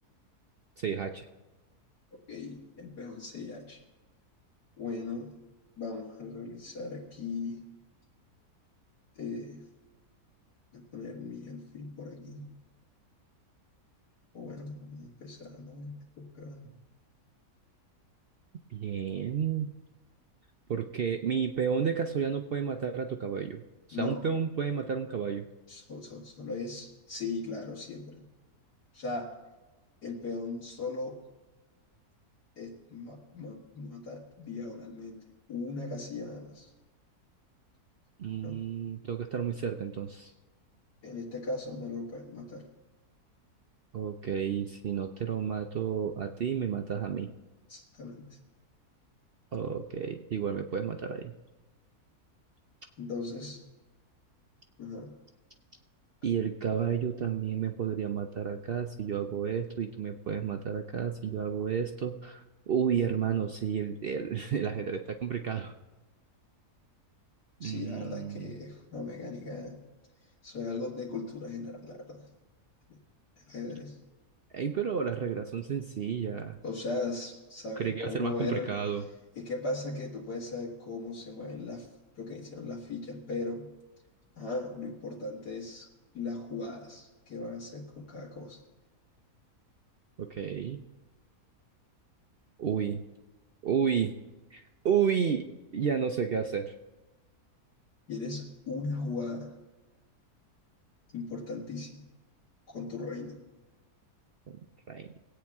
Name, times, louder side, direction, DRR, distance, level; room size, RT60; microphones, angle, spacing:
voice 1, 0.8-1.3 18.7-19.7 20.7-23.6 24.0-25.4 38.2-40.3 43.9-47.3 49.5-51.3 56.2-62.4 62.7-65.7 67.6-68.5 74.5-76.6 77.8-79.1 90.2-90.8 92.6-93.0 93.6-94.2 94.5-95.5 95.7-96.7 104.5-104.6 104.9-105.1, right 7 dB, 65° right, 5 dB, 0.5 m, -31 dB
voice 2, 2.3-3.8 4.8-5.3 5.8-7.6 9.1-9.6 10.7-12.5 14.3-16.7 23.9-24.2 25.7-28.2 28.9-29.3 30.0-31.2 32.6-35.2 35.5-36.7 38.4-38.6 41.0-42.7 47.7-48.3 53.0-53.6 54.8-55.1 67.6-69.8 70.4-72.3 72.9-73.0 73.5-74.0 76.6-78.8 79.4-81.9 82.2-83.7 84.4-85.9 86.1-88.6 98.1-99.6 101.1-102.0 102.7-103.4, left 3 dB, 85° left, -6 dB, 2.4 m, -38 dB
21.5 x 8.8 x 3.5 m, 1.1 s
omnidirectional pair, 1.7 m